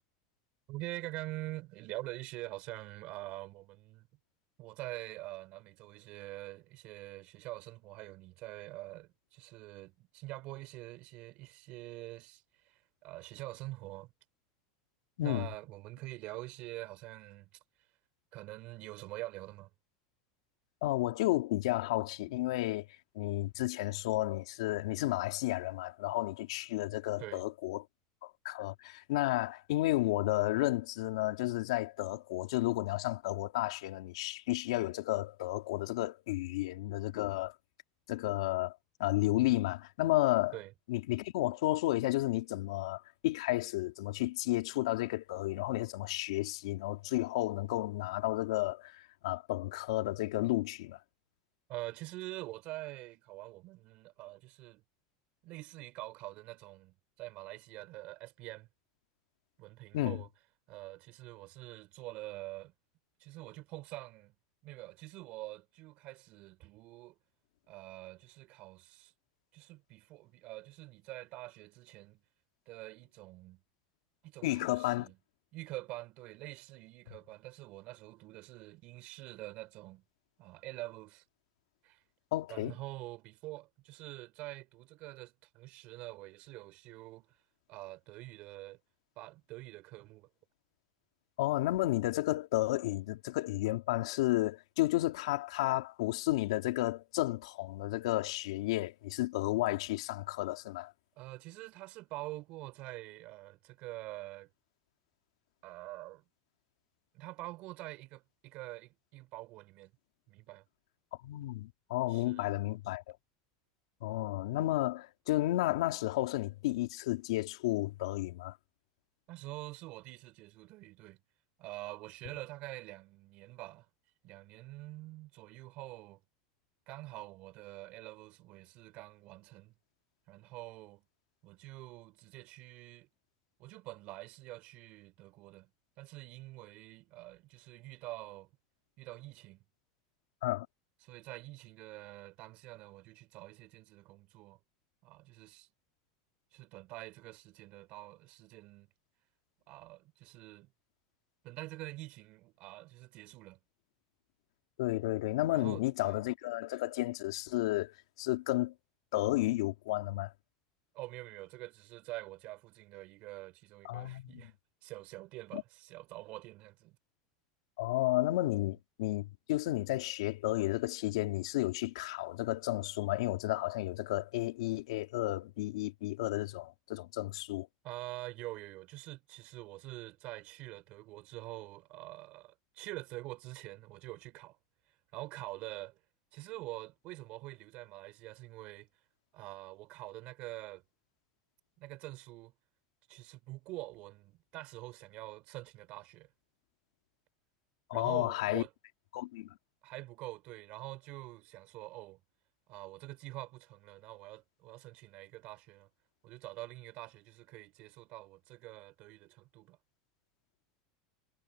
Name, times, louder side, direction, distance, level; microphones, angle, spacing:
voice 1, 0.7-4.1 4.6-14.1 15.2-17.5 18.3-19.7 27.2-27.4 40.5-40.7 51.7-54.8 55.4-58.7 59.6-60.3 60.7-62.7 63.2-64.3 64.6-67.2 67.7-69.1 69.5-72.2 72.7-73.6 74.2-75.2 75.5-80.0 80.4-81.2 81.8-82.0 82.5-87.3 87.7-88.8 89.2-90.3 101.2-104.5 105.6-106.2 107.1-109.9 110.3-110.6 112.1-112.5 119.3-121.2 121.6-123.9 124.2-126.2 126.9-129.7 130.3-131.0 131.4-133.1 133.6-135.7 136.0-138.5 139.0-139.6 141.0-144.6 145.0-145.7 146.5-148.9 149.7-150.7 151.4-153.6 155.5-156.2 160.9-164.5 164.8-167.0 177.8-184.6 185.1-186.0 186.3-188.9 189.3-190.8 191.8-192.5 193.1-196.3 197.9-198.7 199.8-202.2 202.7-205.9 206.2-209.8, right 19 dB, 45° right, 7.3 m, -46 dB
voice 2, 20.8-22.9 23.2-27.9 28.2-37.5 38.1-40.5 40.9-51.0 59.9-60.2 74.4-75.1 82.3-82.8 91.4-100.9 111.2-113.2 114.0-118.6 140.4-140.7 154.8-158.7 159.1-160.3 163.8-164.5 165.5-165.6 167.8-177.7 197.9-198.6 199.1-199.6, left 17 dB, 80° left, 3.7 m, -32 dB
supercardioid pair, 155°, 3 cm